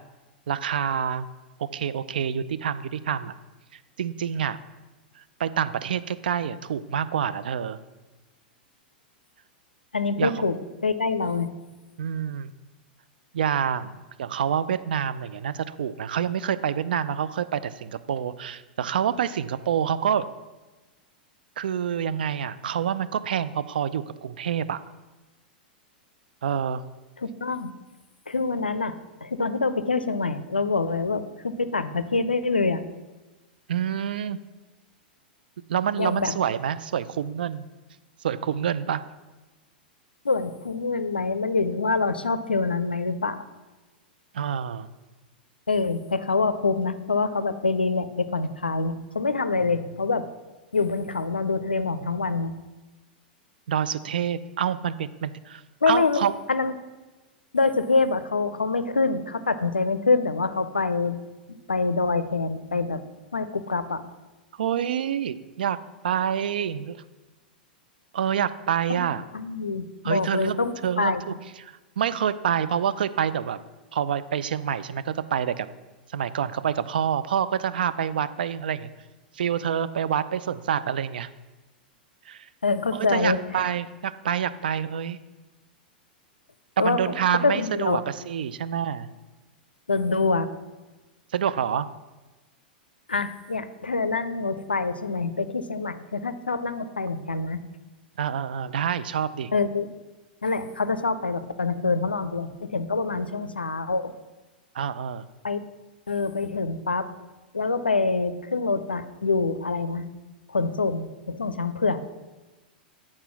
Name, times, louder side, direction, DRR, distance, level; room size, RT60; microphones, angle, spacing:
voice 1, 0.5-1.3 1.6-3.3 4.0-4.6 5.2-7.8 10.2-10.3 12.0-12.5 13.3-20.3 21.6-24.8 26.4-26.8 33.7-34.4 35.7-37.6 38.2-39.0 44.3-44.9 53.7-56.3 64.5-65.8 66.0-67.0 68.1-69.2 70.0-70.6 70.8-73.6 73.9-75.7 76.1-78.9 79.3-81.3 82.3-82.5 82.9-85.2 86.8-89.1 91.3-91.9 98.2-99.5 104.7-105.2, right 8 dB, 70° right, 13 dB, 0.4 m, -27 dB
voice 2, 9.9-10.6 10.8-11.5 27.2-27.7 28.3-32.8 36.0-36.3 40.2-43.4 45.7-50.3 50.7-52.5 55.8-56.2 56.5-56.7 57.5-61.2 61.5-63.0 63.3-64.0 68.9-69.0 69.3-71.4 82.6-83.7 86.8-88.0 89.9-90.5 93.1-97.6 99.5-99.9 100.4-104.1 105.4-105.6 106.1-107.1 107.5-110.1 110.5-112.0, left 3 dB, 90° left, 12 dB, 0.4 m, -25 dB
8.4 x 4.3 x 5.8 m, 1.2 s
figure-of-eight pair, 100°, 5 cm